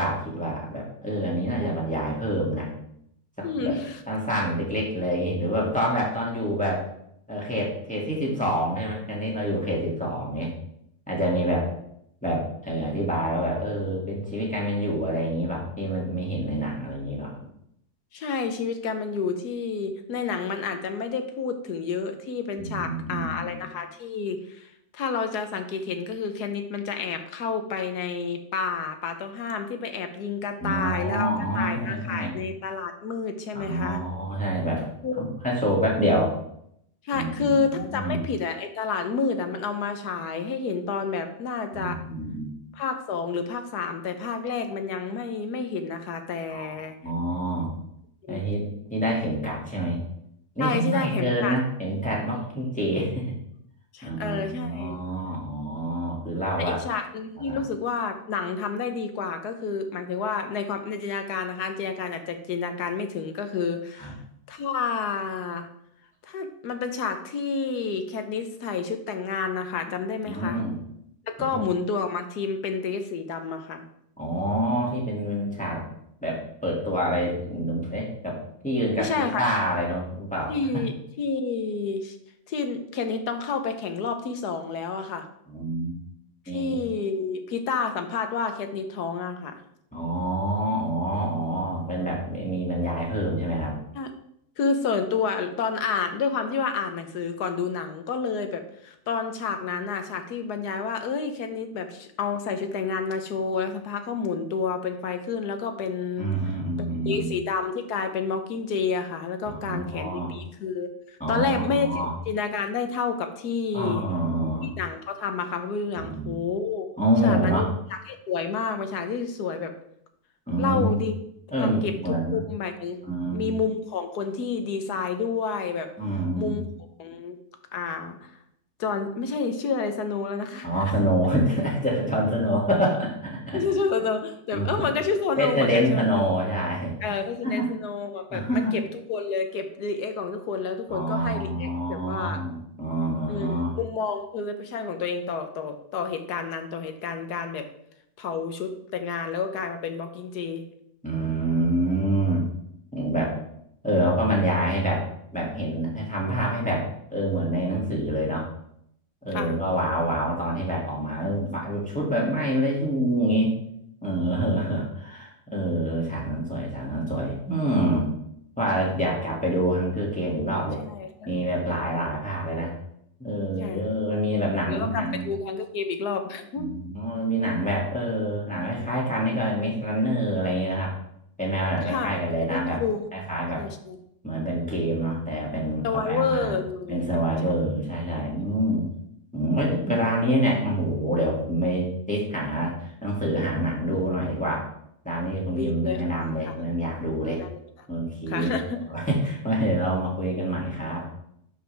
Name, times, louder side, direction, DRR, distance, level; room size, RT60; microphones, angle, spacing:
voice 1, 0.0-2.7 3.4-3.7 4.1-6.8 7.3-10.5 11.1-11.7 12.2-17.4 22.6-23.6 30.6-32.3 33.5-34.9 35.2-36.3 37.1-37.6 37.9-38.2 41.7-42.5 46.5-47.7 48.3-50.0 50.6-53.3 54.0-56.8 57.4-57.6 64.0-64.1 70.2-70.8 74.2-75.8 76.2-78.4 78.6-80.5 85.5-86.0 86.5-86.8 89.9-93.7 106.2-107.3 109.4-110.3 111.2-112.1 113.7-114.7 116.0-116.3 117.0-117.7 120.5-121.0 121.5-122.4 123.0-123.5 126.0-126.6 130.6-133.6 134.5-134.9 135.4-137.7 138.3-138.7 140.9-143.7 151.0-152.4 152.9-153.3 153.8-155.0 155.3-156.8 157.1-158.4 159.2-163.5 164.0-168.1 168.6-170.8 171.3-172.7 173.2-175.3 176.6-180.9 181.4-182.8 183.1-183.7 184.2-186.6 186.9-188.9 189.3-194.6 195.0-197.4 197.9-198.5 198.9-201.0, right 1 dB, 5° left, -4 dB, 2.1 m, -26 dB
voice 2, 1.6-2.1 3.4-4.0 18.1-34.0 35.0-35.2 37.0-42.0 42.7-47.0 48.3-48.4 50.6-51.6 53.9-54.9 56.6-64.2 64.5-65.7 66.2-70.6 71.3-73.8 79.0-79.5 80.5-82.1 82.5-85.3 86.5-89.6 93.9-94.1 94.6-106.3 107.0-112.0 112.3-114.0 114.6-116.9 117.2-119.7 120.6-121.1 121.6-121.9 122.3-123.0 123.3-125.9 126.4-126.6 127.0-127.4 127.7-128.3 128.8-130.7 133.5-136.0 137.0-138.8 139.1-142.4 143.3-147.7 148.2-150.7 159.3-159.6 170.5-171.4 173.6-173.9 174.7-176.7 181.8-183.0 183.6-184.0 185.8-187.5 195.5-196.1 196.4-196.6 197.4-197.6 198.3-198.8, left 5 dB, 85° left, 7 dB, 1.4 m, -29 dB
11.0 x 5.0 x 3.4 m, 0.72 s
omnidirectional pair, 1.6 m